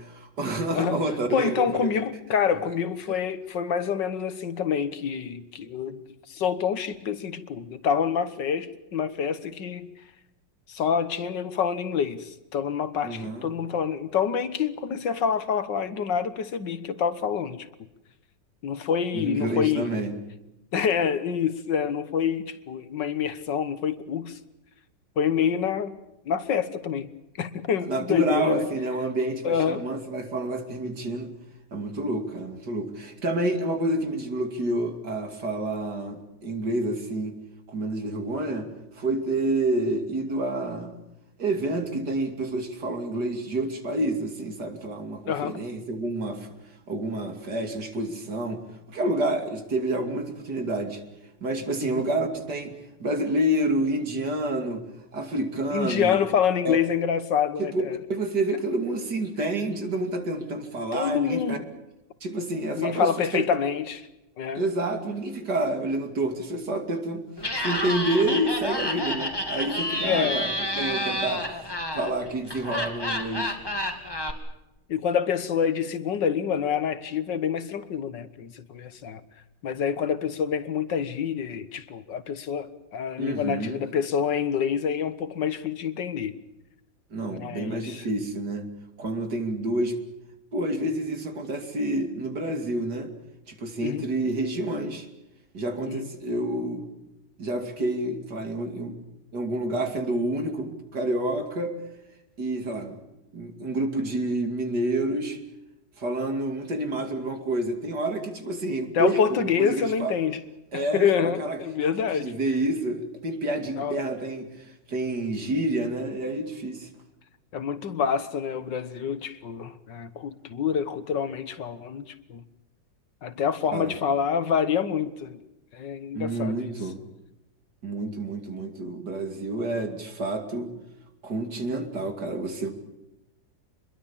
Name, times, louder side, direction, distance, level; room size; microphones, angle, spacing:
voice 1, 0.0-1.9 2.6-2.7 13.0-13.5 19.1-20.1 27.8-31.3 31.7-37.3 37.7-38.7 39.0-40.9 41.4-46.5 46.9-48.6 48.9-51.0 51.4-52.7 53.0-54.8 55.1-56.2 56.6-56.8 57.6-57.8 58.1-61.6 62.2-63.4 64.5-67.2 67.6-71.6 71.9-73.6 83.2-83.8 87.1-88.7 89.0-90.0 90.5-93.1 93.5-95.1 95.5-96.9 97.4-99.0 99.3-101.7 102.4-103.0 103.3-105.4 106.0-110.2 110.7-111.6 112.1-116.9 123.7-124.0 126.1-127.0 127.8-130.7 131.2-132.7, right 1 dB, 60° right, 3.2 m, -28 dB
voice 2, 1.3-9.9 10.7-17.7 18.6-19.9 20.7-24.4 25.2-25.9 26.3-27.1 27.4-28.7 29.4-29.9 45.3-45.6 51.8-52.0 55.7-58.0 60.9-61.6 62.8-64.0 64.4-64.6 70.0-70.4 74.9-79.2 79.6-86.4 87.3-88.1 93.8-94.1 95.9-96.1 108.9-110.4 110.7-112.3 113.8-114.0 117.5-122.4 123.2-125.4 125.7-126.8, left 7 dB, 70° left, 1.9 m, -27 dB
Laughter, 67.4-74.3, left 1 dB, 10° left, 2.3 m, -30 dB
27.0 x 22.0 x 7.2 m
omnidirectional pair, 2.0 m